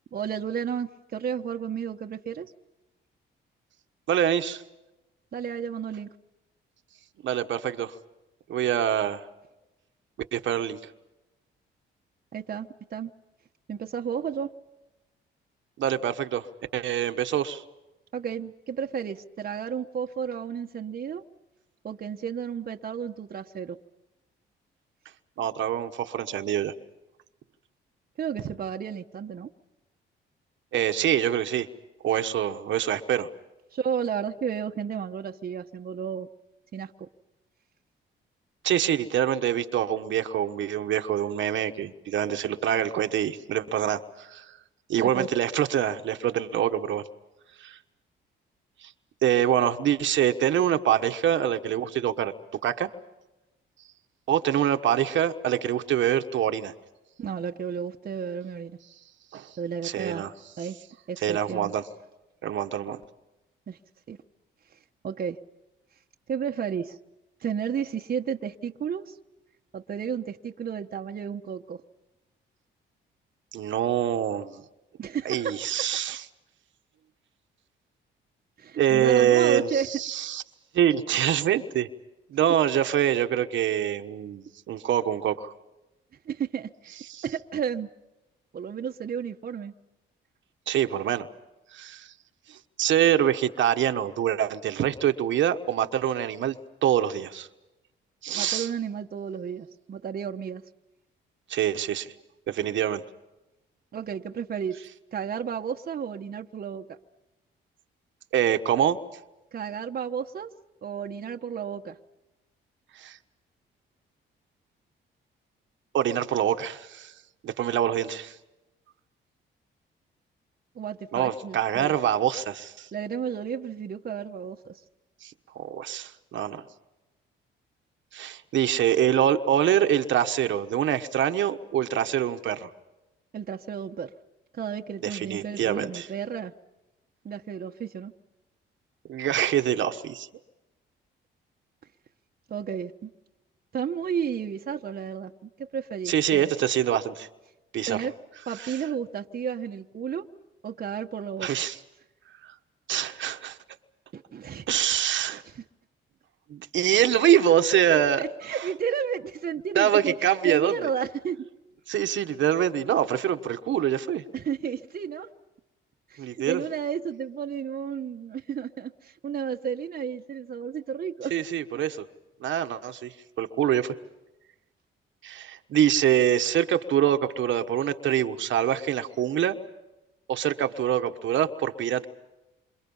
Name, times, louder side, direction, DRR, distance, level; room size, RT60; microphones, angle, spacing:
voice 1, 0.1-2.5 5.3-6.1 12.3-13.1 13.7-14.5 18.1-21.2 21.8-23.8 28.2-29.5 33.7-36.3 36.7-37.1 45.0-45.3 57.2-58.8 59.6-60.2 60.6-60.8 61.1-61.7 63.7-63.8 64.1-64.2 65.0-65.4 66.3-67.0 67.4-69.2 69.7-71.8 75.0-75.6 78.6-79.9 86.2-87.0 87.2-87.9 88.5-89.7 98.3-100.6 103.9-104.8 105.1-107.0 109.5-110.5 110.8-112.0 120.7-121.9 122.9-124.8 133.3-134.1 134.5-136.5 137.2-138.1 142.5-143.1 143.7-146.5 147.9-148.1 148.5-150.3 150.6-151.5 154.1-154.8 155.3-155.6 157.9-160.1 160.4-161.5 164.3-165.3 166.1-171.3, right 7 dB, 50° right, 4 dB, 1.2 m, -32 dB
voice 2, 4.1-4.6 7.2-8.0 8.5-9.2 10.3-10.8 15.8-16.5 16.7-17.6 25.4-26.7 30.7-31.7 32.0-33.3 38.6-44.6 44.9-47.0 47.6-47.8 48.8-48.9 49.2-52.3 52.6-52.9 54.3-56.7 59.3-59.5 59.8-60.3 61.2-61.8 62.4-63.0 73.5-74.6 75.2-76.2 78.7-80.4 80.7-81.9 82.3-85.5 87.1-87.2 90.7-91.3 91.7-92.1 92.5-96.6 96.8-97.5 98.2-98.7 101.5-102.1 102.5-103.0 108.3-109.0 112.9-113.2 115.9-117.1 117.4-118.4 121.1-122.9 125.2-126.6 128.1-132.7 135.0-136.1 139.1-140.3 146.0-147.3 147.7-148.1 148.6-148.8 151.4-151.8 152.4-152.5 152.9-153.6 154.7-155.4 156.5-158.7 159.7-160.7 161.9-164.2 166.2-166.6 171.3-172.1 172.4-174.0 175.2-179.6 180.3-182.1, right 10 dB, 75° right, 7 dB, 1.3 m, -25 dB
28.0 x 27.0 x 5.6 m, 0.98 s
cardioid pair, 90°, 20 cm